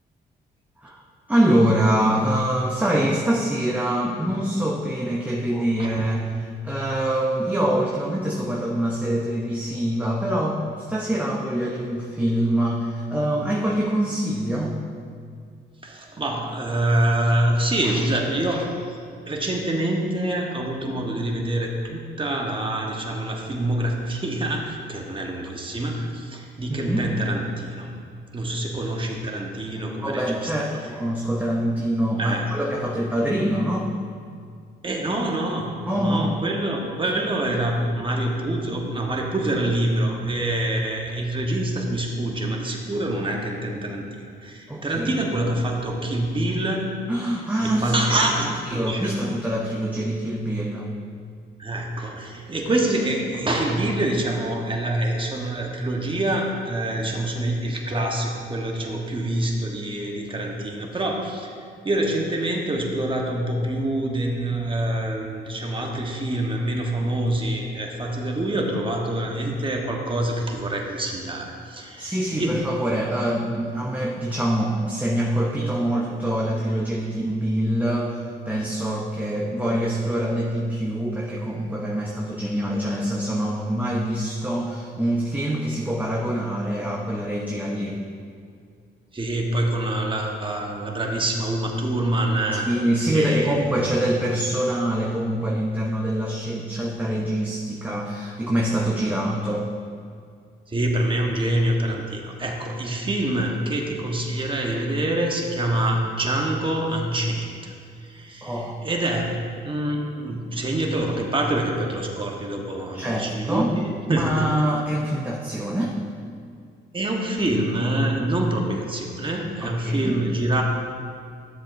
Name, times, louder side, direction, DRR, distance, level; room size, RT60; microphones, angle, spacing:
voice 1, 1.3-14.8 26.7-27.1 30.0-33.9 35.9-36.3 44.7-45.2 47.1-48.0 48.7-50.9 72.0-88.0 92.5-99.7 108.4-108.8 112.9-113.7 114.1-115.9 119.6-120.1, right 1 dB, 10° right, -2 dB, 0.9 m, -25 dB
voice 2, 15.8-18.8 19.3-27.9 28.3-30.3 32.2-32.5 34.8-47.0 47.6-49.2 51.6-61.5 61.8-72.6 89.1-93.9 100.7-107.7 108.0-109.3 109.6-114.4 116.9-120.6, right 1 dB, 25° right, 0 dB, 1.3 m, -26 dB
12.5 x 7.3 x 2.7 m, 2.2 s
cardioid pair, 75°, 21 cm